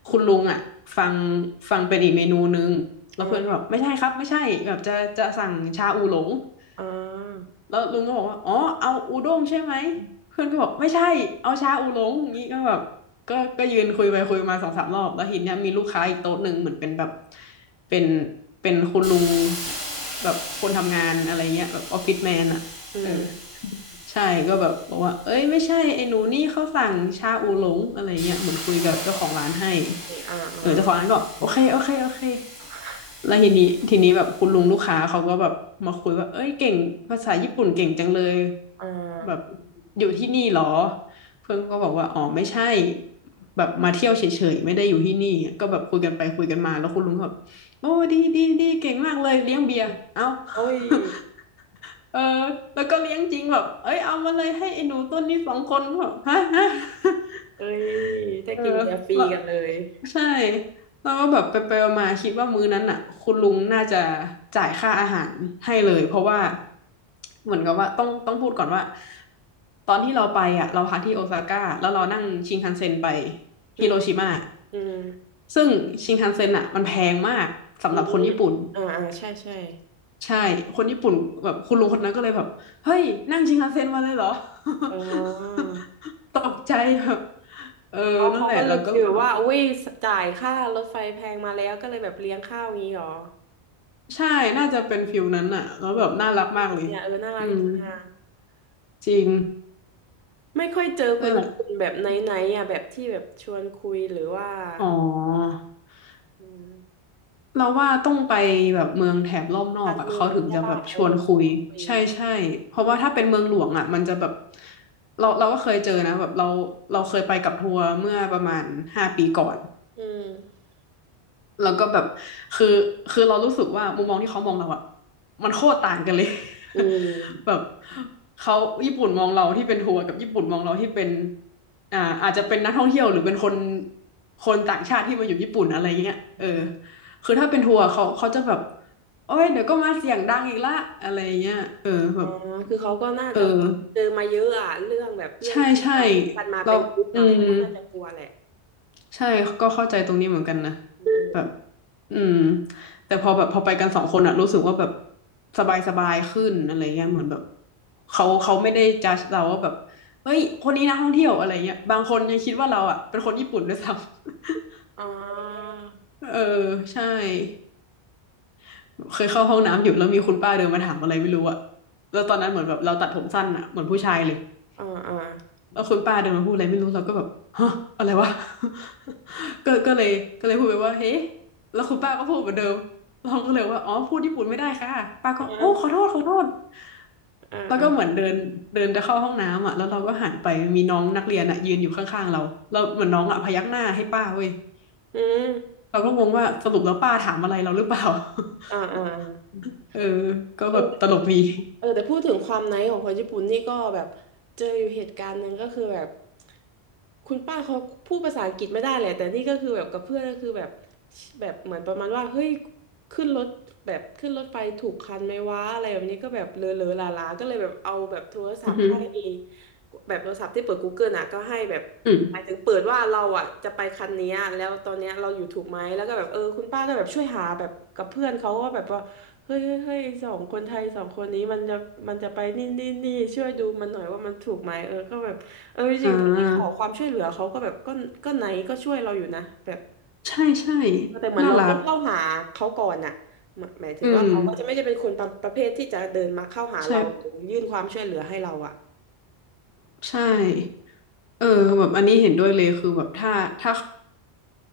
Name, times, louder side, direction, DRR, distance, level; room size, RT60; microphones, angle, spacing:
voice 1, 0.0-2.9 3.2-6.4 7.7-10.0 10.4-12.9 13.3-17.5 17.9-18.3 18.6-19.6 20.2-22.6 23.0-23.3 23.6-23.8 24.1-30.3 30.6-32.4 32.8-38.5 39.2-39.6 40.0-41.0 41.5-43.0 43.6-51.2 51.8-57.4 57.9-58.1 58.6-58.9 59.1-59.3 60.0-60.6 61.0-66.6 67.4-69.2 69.9-73.4 73.8-74.4 75.5-77.5 77.8-78.7 80.2-85.2 85.6-87.2 87.5-89.2 94.1-96.9 97.4-97.9 99.0-99.5 101.2-101.4 104.8-105.6 107.5-114.7 115.2-119.6 121.6-124.8 125.4-126.8 127.5-128.1 128.4-131.3 131.9-133.8 134.4-138.6 139.3-142.3 143.3-143.8 145.4-146.3 146.7-146.8 147.1-147.7 149.1-150.8 151.3-151.4 152.1-154.9 155.5-157.4 158.1-159.7 160.3-164.0 164.4-164.6 166.2-167.5 168.7-171.6 172.1-174.4 175.7-177.3 177.5-178.9 179.3-181.3 181.7-182.9 183.2-187.0 187.7-194.6 195.9-198.8 199.5-201.6 218.7-219.0 222.1-222.3 236.0-236.6 240.2-241.1 241.4-241.8 244.0-244.6 246.9-247.1 250.0-250.7 251.4-253.8, left 6 dB, 65° left, 9 dB, 0.8 m, -22 dB
voice 2, 6.8-7.4 9.9-10.1 22.9-23.3 28.9-29.1 30.1-30.9 32.7-33.0 38.8-39.3 49.8-50.0 50.5-51.1 57.6-59.9 73.8-74.0 74.7-75.2 77.9-78.4 78.7-79.8 84.9-85.8 88.2-93.3 95.9-96.0 96.9-98.1 100.5-101.4 101.7-104.8 106.4-106.8 109.9-111.2 111.8-112.0 120.0-120.4 126.7-127.4 136.4-136.6 142.2-143.5 144.0-145.6 145.9-147.3 147.6-147.7 147.9-148.3 151.0-151.4 165.0-166.0 174.8-175.4 185.4-185.8 187.5-187.9 195.1-195.6 198.7-199.4 200.7-200.9 201.8-204.1 204.6-206.1 207.3-210.7 211.1-212.6 213.1-213.5 213.9-219.7 220.1-221.9 222.5-239.8 241.1-243.1 243.6-248.7, right 7 dB, 55° right, 10 dB, 0.7 m, -27 dB
Hiss, 19.0-26.6 27.1-34.8, equal, 25° left, 3.5 m, -37 dB
6.5 x 4.7 x 4.9 m, 0.65 s
omnidirectional pair, 1.1 m